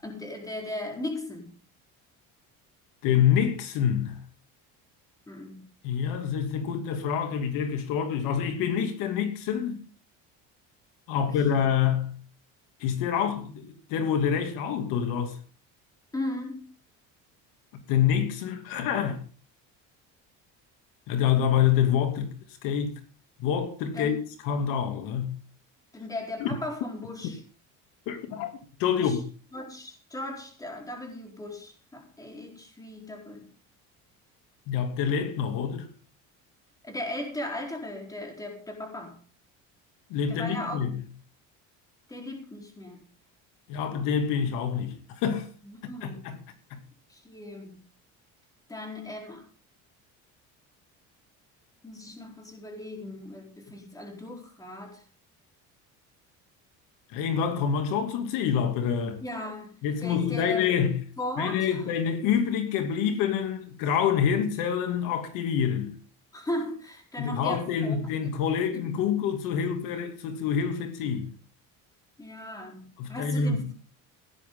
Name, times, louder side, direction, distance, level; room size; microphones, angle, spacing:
voice 1, 0.0-1.5 5.3-5.7 11.2-11.7 16.1-16.7 23.9-24.2 25.9-27.4 28.9-29.2 29.5-33.5 36.8-39.2 40.3-40.8 42.1-43.0 45.6-46.3 47.1-47.8 48.7-49.4 51.8-55.0 59.2-59.7 60.0-60.7 61.2-61.8 66.3-68.3 68.7-68.9 72.2-73.7, left 1 dB, 10° left, 4.3 m, -37 dB
voice 2, 3.0-4.2 5.8-9.8 11.1-12.2 12.8-15.4 17.7-19.2 21.1-22.4 22.6-22.9 23.4-24.2 24.4-25.4 26.4-26.5 28.1-28.5 28.8-29.2 34.7-35.9 40.1-41.0 43.7-45.5 46.0-46.4 46.7-46.8 57.1-59.2 59.8-61.0 61.4-66.0 67.2-71.3 73.0-73.7, left 8 dB, 80° left, 2.7 m, -27 dB
16.5 x 11.0 x 3.9 m
cardioid pair, 145°, 33 cm